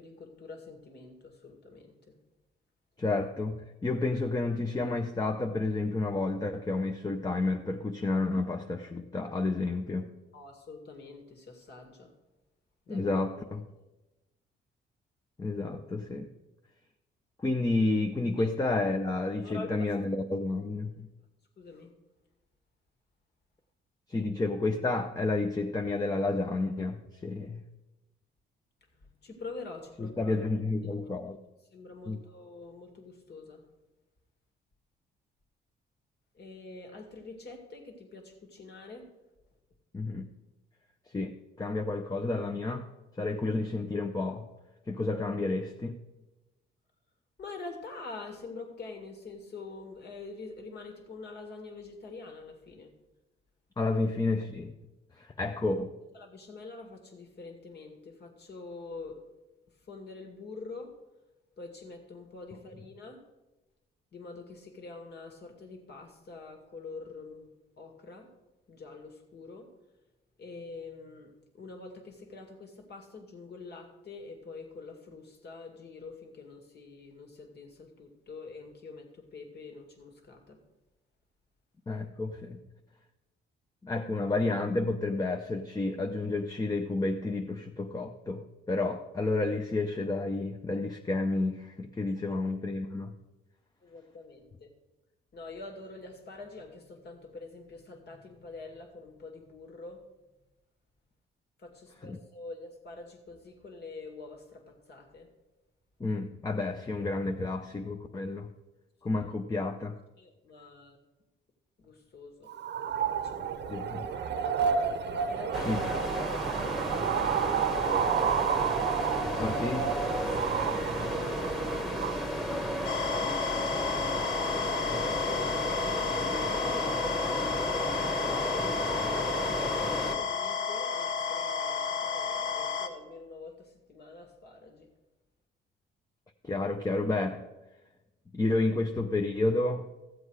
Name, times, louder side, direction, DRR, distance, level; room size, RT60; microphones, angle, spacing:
voice 1, 0.0-2.2 10.3-12.1 12.9-13.2 18.4-18.5 19.3-20.0 21.6-21.9 24.1-24.3 28.9-30.4 30.8-31.1 31.7-33.6 36.3-39.1 47.4-52.9 56.1-59.2 59.8-60.9 61.6-63.2 64.1-67.5 67.8-68.3 68.7-69.7 70.4-80.6 92.1-92.2 93.8-94.7 95.3-100.1 101.6-105.3 109.0-109.3 110.2-111.0 111.8-112.5 112.9-113.8 115.3-118.0 119.4-119.6 119.9-123.8 124.9-128.5 129.0-134.9, left 3 dB, 55° left, 3 dB, 2.3 m, -46 dB
voice 2, 3.0-10.2 12.9-13.7 15.4-16.3 17.4-21.1 24.1-27.7 30.0-31.4 32.1-32.2 39.9-40.3 41.1-42.9 43.2-44.5 44.9-46.0 53.8-54.7 55.2-55.9 81.9-82.6 83.8-93.1 102.1-102.2 106.0-108.5 109.0-110.0 113.7-114.1 115.7-115.8 119.4-119.8 136.4-137.5 138.3-139.9, left 2 dB, 20° left, 4 dB, 0.7 m, -30 dB
sound 1, 112.5-122.2, right 7 dB, 60° right, 0.8 m, -30 dB
sound 2, 115.5-130.2, equal, ahead, 1.3 m, -33 dB
sound 3, 122.8-132.9, left 6 dB, 80° left, 1.1 m, -32 dB
14.0 x 7.8 x 4.8 m, 1.1 s
cardioid pair, 90°, 20 cm